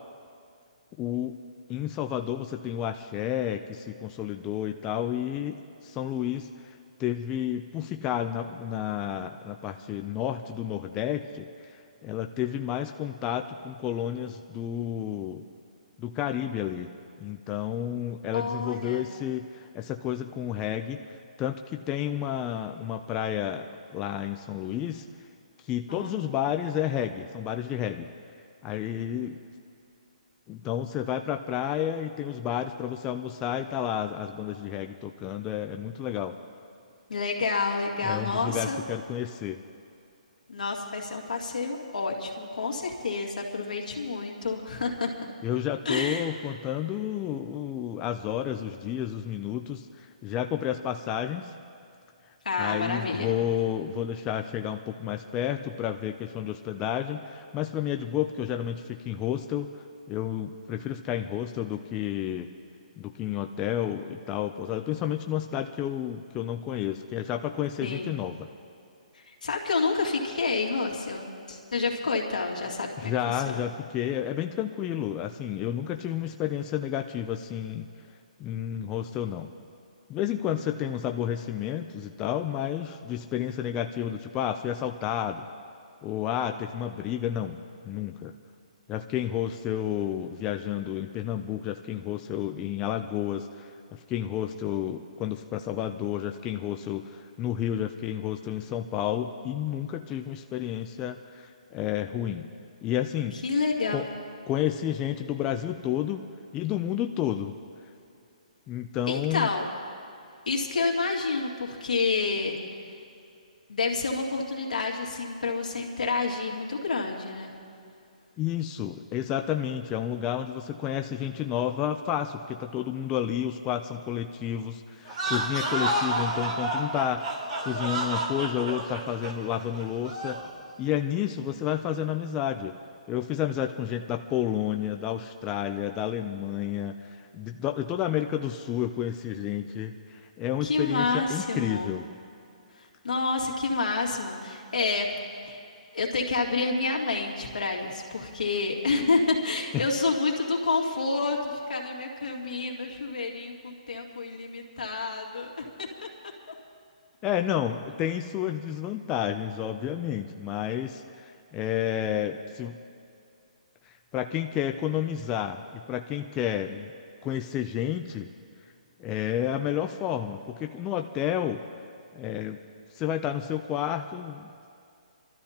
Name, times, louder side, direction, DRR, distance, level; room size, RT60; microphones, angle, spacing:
voice 1, 1.0-1.4 1.7-6.7 7.0-11.5 12.0-15.4 16.0-16.9 17.2-21.0 21.4-25.1 25.6-28.1 28.6-29.4 30.5-36.3 38.0-39.6 45.4-51.5 52.6-59.7 60.1-62.5 63.0-68.5 73.0-77.9 78.4-79.5 80.1-85.4 86.0-88.3 88.9-102.5 102.8-103.4 103.9-104.0 104.5-106.2 106.5-107.5 108.7-109.5 118.4-127.3 127.6-130.4 130.8-132.7 133.1-142.1 149.7-149.8 157.2-162.8 163.9-166.9 167.2-168.3 169.0-171.6 172.1-172.6 172.9-174.7, left 10 dB, 15° left, 5 dB, 0.4 m, -31 dB
voice 2, 18.3-19.1 25.9-26.2 37.1-38.8 40.5-45.1 45.9-46.3 52.4-53.3 67.8-68.1 69.1-73.1 73.5-73.6 103.4-104.0 109.1-109.7 110.5-112.6 112.9-113.0 113.7-117.5 140.6-141.9 142.8-145.1 145.4-145.6 145.9-155.9, left 4 dB, 90° left, -1 dB, 2.2 m, -29 dB
sound 1, 125.0-130.5, right 1 dB, 50° right, 2.8 m, -30 dB
26.0 x 13.0 x 2.9 m, 2.4 s
hypercardioid pair, 160°, 4 cm